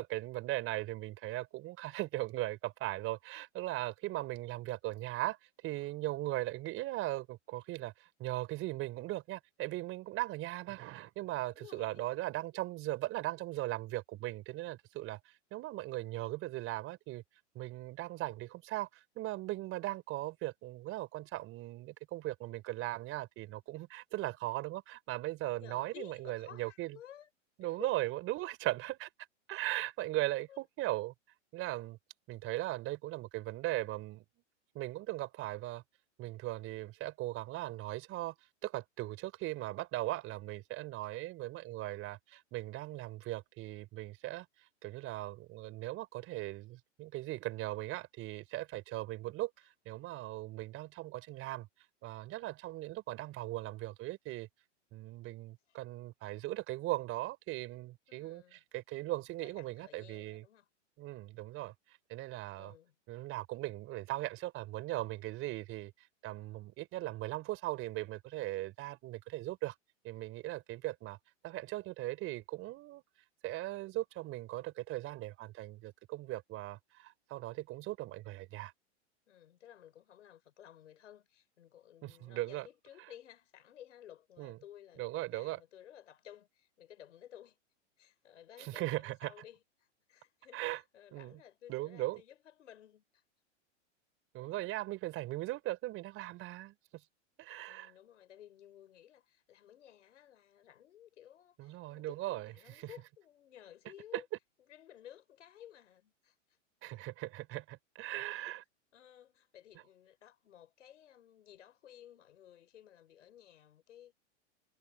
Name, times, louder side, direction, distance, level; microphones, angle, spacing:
voice 1, 0.0-17.2 17.5-27.0 27.6-29.1 29.5-31.1 31.5-32.0 32.3-34.2 34.7-35.8 36.2-38.3 38.6-44.5 44.8-51.7 52.0-54.5 54.9-60.4 61.0-62.7 63.1-69.7 70.0-71.2 71.4-73.0 73.4-78.7 82.0-82.7 84.4-84.6 85.0-85.6 88.6-89.3 90.5-90.8 91.1-91.3 91.7-92.2 94.3-96.7 97.4-97.9 101.6-102.5 102.8-102.9 104.1-104.2 106.8-108.6, right 17 dB, 35° right, 4.1 m, -39 dB
voice 2, 11.5-12.1 25.6-27.3 27.6-27.9 30.5-30.6 55.7-55.8 58.1-58.6 59.4-60.7 62.6-62.9 79.3-87.6 88.0-93.2 94.4-94.8 97.7-104.3 104.7-106.4 108.9-114.1, left 11 dB, 80° left, 5.8 m, -56 dB
hypercardioid pair, 125°, 36 cm